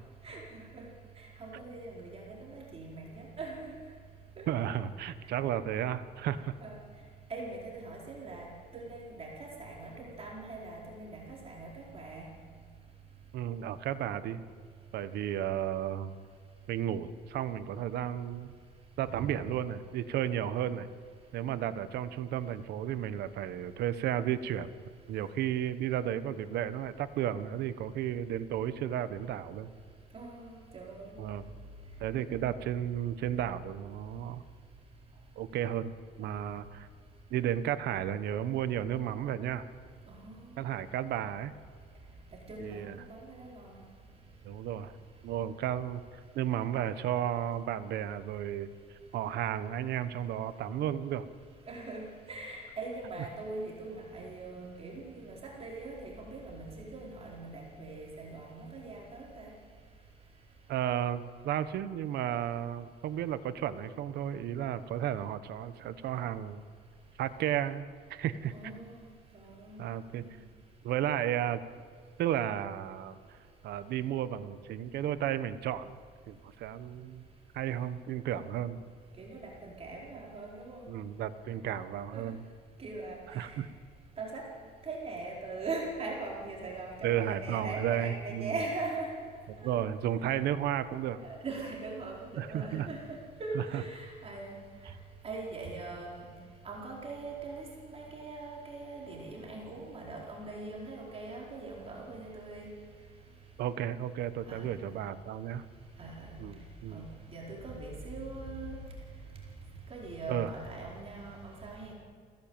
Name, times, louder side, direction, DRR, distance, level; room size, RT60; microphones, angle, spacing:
voice 1, 0.2-0.9 1.2-3.7 4.4-4.5 6.6-6.8 7.3-12.3 19.0-19.4 30.1-31.2 36.2-36.3 40.1-40.3 42.5-43.9 51.7-59.5 68.5-69.0 69.3-69.8 70.2-70.3 78.3-78.6 79.2-80.8 82.1-82.3 82.8-83.6 84.2-84.5 84.8-89.1 89.6-89.7 91.2-94.6 95.2-96.2 96.6-102.7 104.5-104.7 106.0-106.4 106.9-108.8 109.9-111.9, right 3 dB, 35° right, -2 dB, 4.6 m, -41 dB
voice 2, 4.5-6.5 13.3-14.4 14.9-16.1 16.7-18.5 19.0-20.9 21.3-24.7 25.1-29.7 31.2-31.4 32.0-34.4 35.4-35.9 36.2-36.9 37.3-39.7 40.6-41.5 42.6-43.0 44.4-44.9 45.2-46.0 46.3-48.7 49.1-51.2 60.7-66.6 67.2-68.5 69.8-70.2 70.8-71.6 72.2-73.4 73.6-75.9 76.3-77.2 77.5-78.8 80.9-82.4 83.3-83.7 87.0-88.5 89.5-91.2 92.4-92.9 93.5-93.8 103.6-105.6 106.4-107.0 110.3-110.5, right 11 dB, 75° right, 13 dB, 1.2 m, -33 dB
21.5 x 17.0 x 8.9 m, 2.1 s
cardioid pair, 110°, 17 cm